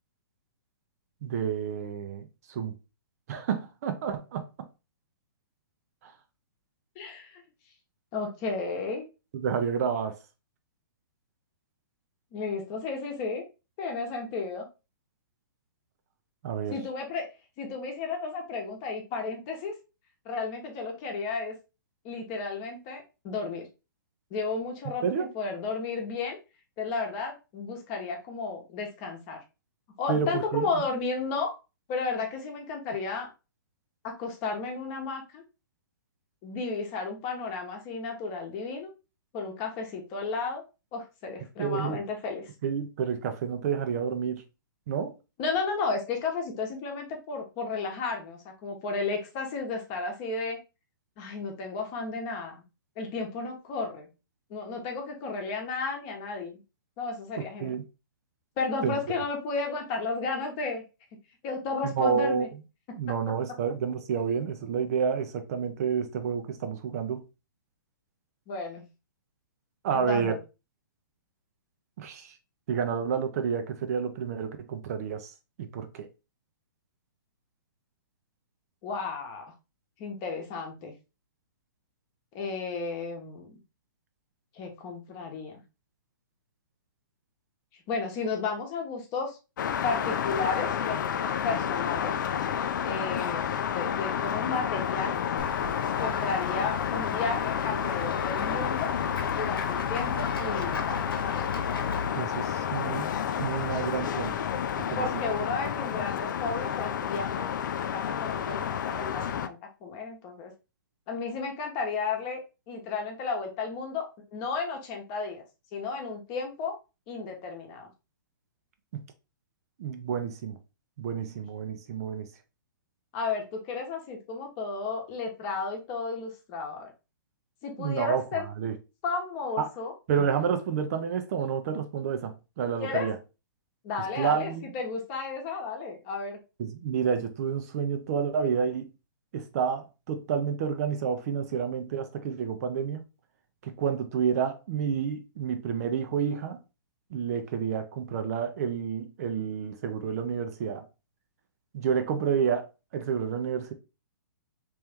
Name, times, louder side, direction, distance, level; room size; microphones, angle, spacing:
voice 1, 1.2-2.8 3.3-4.5 6.0-6.1 9.3-10.2 16.4-16.8 25.0-25.3 30.1-30.8 41.6-42.0 42.6-44.4 44.9-45.1 57.4-57.8 58.8-59.2 61.8-62.5 63.0-67.2 69.8-70.4 72.0-72.4 72.7-75.3 75.6-76.1 102.1-103.1 103.4-104.4 104.9-105.1 118.9-119.0 119.8-120.6 121.0-122.3 127.8-128.8 129.6-129.7 130.1-133.2 134.1-134.7 136.6-138.9 139.3-143.0 143.6-146.6 147.1-150.9 151.7-153.7, right 7 dB, 45° right, 0.5 m, -29 dB
voice 2, 7.0-7.4 8.1-9.1 12.3-13.4 13.8-14.7 16.7-17.3 17.6-19.7 20.2-21.5 22.0-23.7 24.3-26.4 26.8-29.4 30.0-31.5 31.9-33.3 34.0-35.4 36.4-38.9 39.3-40.6 40.9-42.5 45.4-50.6 51.2-52.6 53.0-54.1 54.5-56.6 57.0-57.8 58.6-60.8 61.4-62.5 68.5-68.8 69.9-70.4 78.8-79.5 80.0-80.9 82.3-83.6 84.5-85.5 87.9-89.4 89.8-92.1 92.8-93.4 93.7-95.2 96.0-98.9 99.3-101.0 104.9-107.5 107.8-110.5 111.1-112.4 112.7-115.4 115.7-116.8 117.1-117.9 123.1-126.9 127.6-128.5 129.0-129.9 132.8-133.1 133.8-136.4, left 4 dB, 30° left, 1.0 m, -33 dB
sound 1, 89.6-109.5, left 8 dB, 60° left, 0.4 m, -30 dB
Run / Walk footsteps / Bell, 95.4-102.1, left 4 dB, 85° left, 1.0 m, -37 dB
3.2 x 3.0 x 3.5 m
hypercardioid pair, 150°, 12 cm